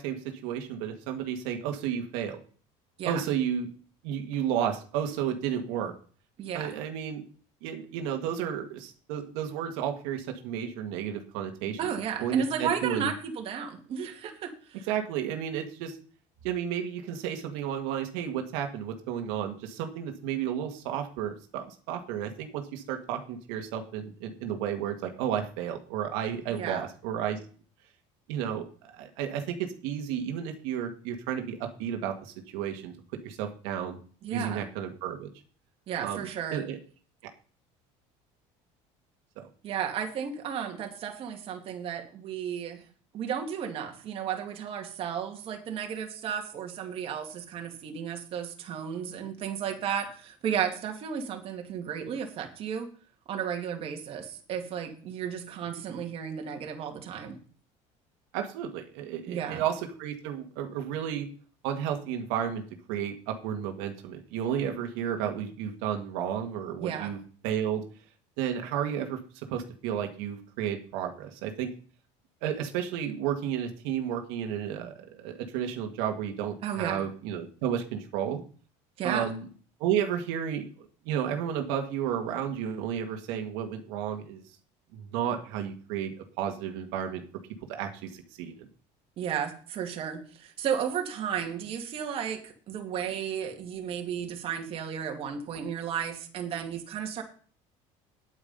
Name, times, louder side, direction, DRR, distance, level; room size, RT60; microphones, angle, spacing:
voice 1, 0.0-2.4 3.1-3.7 4.0-5.9 6.5-7.2 7.6-11.8 12.2-13.1 14.9-16.0 16.4-27.4 28.3-32.9 33.2-34.0 34.3-35.3 36.0-36.2 36.5-36.8 39.4-39.5 58.3-61.3 61.6-62.6 62.9-67.2 67.4-67.8 68.4-69.2 69.5-71.7 72.4-78.4 79.0-79.4 79.8-80.7 81.1-84.4 84.9-87.2 87.7-88.7, right 9 dB, 85° right, 4 dB, 1.9 m, -32 dB
voice 2, 6.4-6.7 11.8-14.9 26.5-26.8 34.2-34.6 35.9-36.7 39.6-42.8 43.1-52.9 53.3-57.4 59.3-59.6 66.8-67.1 76.6-77.0 79.0-79.3 89.2-97.2, right 8 dB, 45° right, 3 dB, 2.3 m, -33 dB
9.7 x 8.9 x 5.4 m, 0.41 s
cardioid pair, 150°, 14 cm